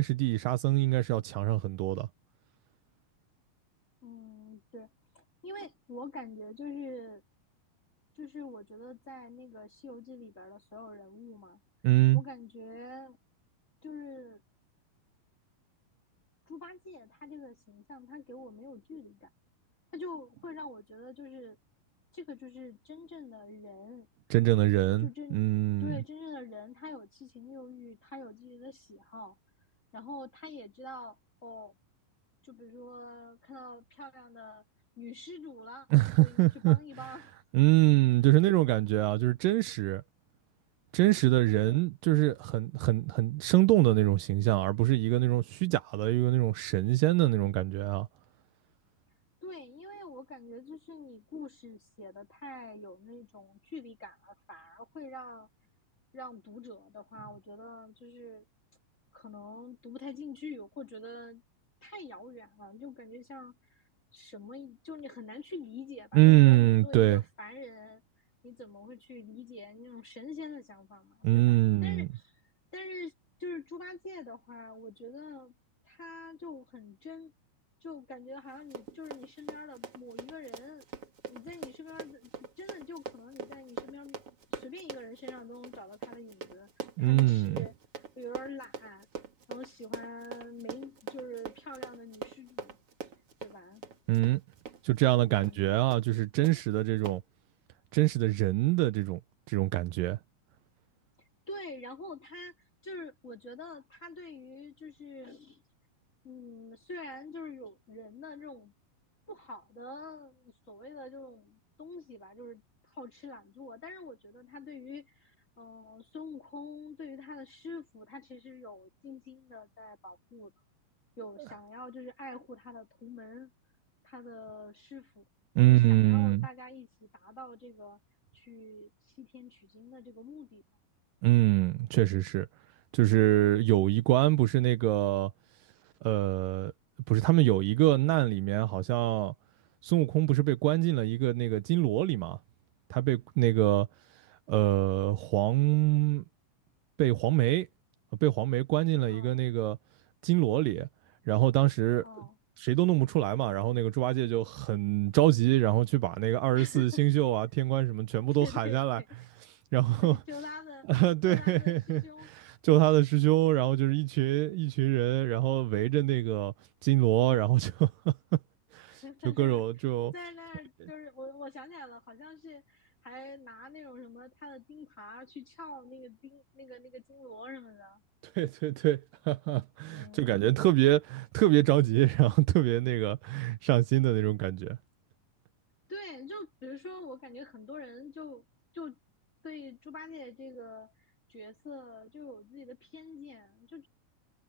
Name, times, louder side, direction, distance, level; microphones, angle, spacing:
voice 1, 0.0-2.1 11.8-12.2 24.3-26.0 35.9-36.8 37.5-40.0 40.9-48.1 66.1-67.2 71.2-72.1 87.0-87.6 94.1-94.4 94.8-97.2 97.9-99.2 99.5-100.2 125.6-126.5 131.2-132.5 132.9-135.3 136.0-136.7 137.1-139.3 139.8-142.4 142.9-143.9 144.5-146.2 147.0-147.7 148.2-149.8 150.2-150.9 151.3-152.1 152.6-159.0 159.7-160.2 160.9-166.5 166.8-168.4 168.7-170.1 178.4-184.8, right 17 dB, 80° right, 2.2 m, -25 dB
voice 2, 4.0-4.9 5.1-7.2 8.2-11.6 12.1-13.2 13.8-14.4 16.5-19.3 19.9-21.6 22.1-24.1 25.0-25.4 25.8-29.4 29.9-31.7 32.4-34.6 35.0-35.9 36.2-37.4 41.5-41.9 49.4-55.5 56.1-58.4 59.1-61.4 61.8-63.8 64.1-68.0 68.4-72.3 72.7-73.1 73.4-75.5 75.8-77.3 77.8-80.8 81.3-84.2 84.5-87.7 88.2-89.1 89.5-92.8 93.4-93.8 95.2-95.7 101.5-102.5 102.8-105.6 106.2-108.7 109.3-120.5 121.2-123.5 124.0-125.3 125.6-128.0 128.3-130.6 149.1-149.4 152.0-152.4 156.5-157.0 158.2-159.3 160.0-160.9 161.2-162.3 163.1-163.4 168.9-169.6 170.1-178.0 179.8-180.4 185.9-188.4 188.7-189.0 189.4-190.9 191.3-193.9, left 2 dB, 25° left, 2.5 m, -45 dB
Run, 78.5-95.2 95.4-95.6 95.9-96.2 96.4-96.5 97.0-97.2, right 5 dB, 45° right, 2.6 m, -43 dB
omnidirectional pair, 4.1 m